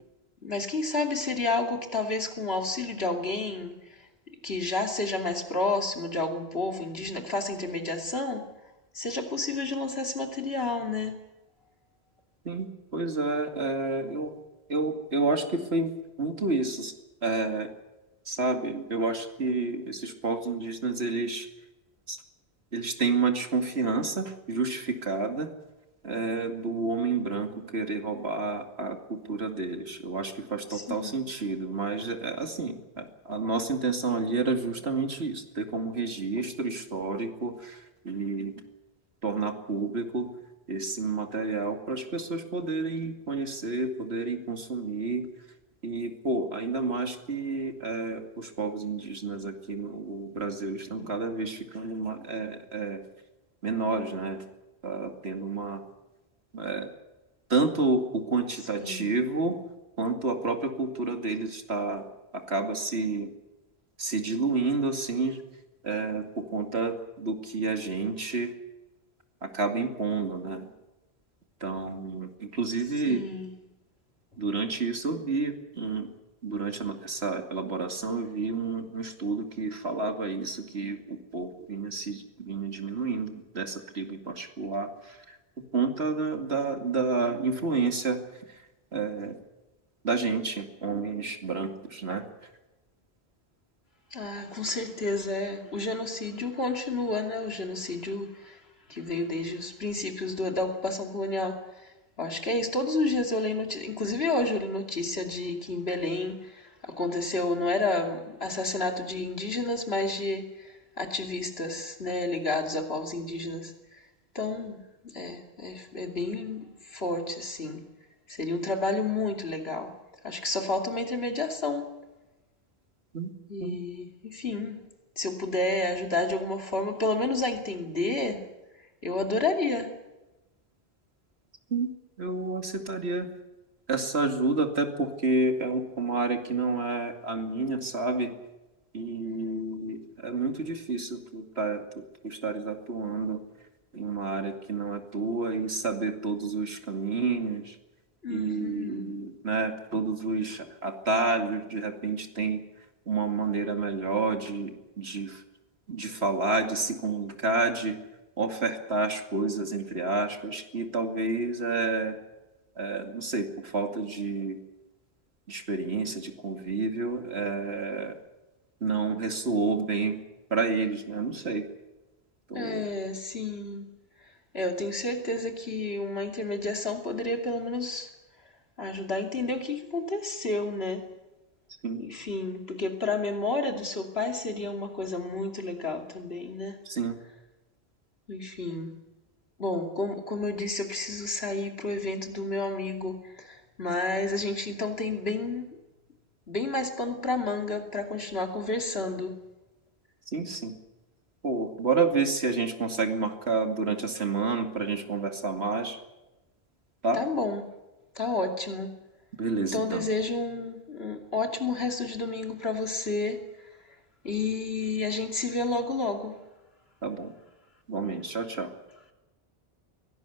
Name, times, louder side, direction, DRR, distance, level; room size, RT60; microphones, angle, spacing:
voice 1, 0.4-3.7 4.3-8.4 8.9-11.2 30.7-31.2 58.8-59.1 73.1-73.5 94.1-98.6 98.9-101.9 102.2-113.7 114.3-117.8 118.3-119.9 120.2-121.8 123.5-124.8 125.2-128.4 129.0-129.9 148.2-149.1 172.5-173.9 174.5-178.1 178.8-181.1 182.0-186.8 188.3-188.9 189.6-195.7 196.5-199.3 207.1-207.6 208.2-208.9 209.7-213.4 214.2-216.4, left 2 dB, 70° left, 3 dB, 3.0 m, -30 dB
voice 2, 12.4-14.3 14.7-15.9 16.2-16.9 17.2-17.7 18.3-21.5 22.1-22.2 22.7-25.5 26.0-38.5 39.2-40.3 40.7-45.3 45.8-53.0 53.6-54.4 54.8-55.8 56.5-56.9 57.5-59.6 60.0-62.1 62.3-63.3 64.0-65.4 65.8-68.5 69.4-70.7 71.6-73.2 74.4-76.1 76.4-85.4 85.7-88.2 88.9-89.4 90.0-92.2 123.1-123.3 123.6-123.8 131.7-131.9 132.2-133.3 133.9-138.3 138.9-143.4 143.9-147.7 148.3-152.6 153.1-155.4 155.9-158.0 158.4-162.2 162.8-164.6 165.5-168.2 168.8-170.2 170.5-171.7 172.5-172.8 181.8-182.0 186.8-187.2 200.3-200.8 201.4-206.0 207.0-207.2 209.4-210.1 217.0-217.3 217.9-218.7, right 3 dB, 75° right, 4 dB, 2.6 m, -30 dB
23.0 x 18.0 x 8.2 m, 1.0 s
omnidirectional pair, 1.1 m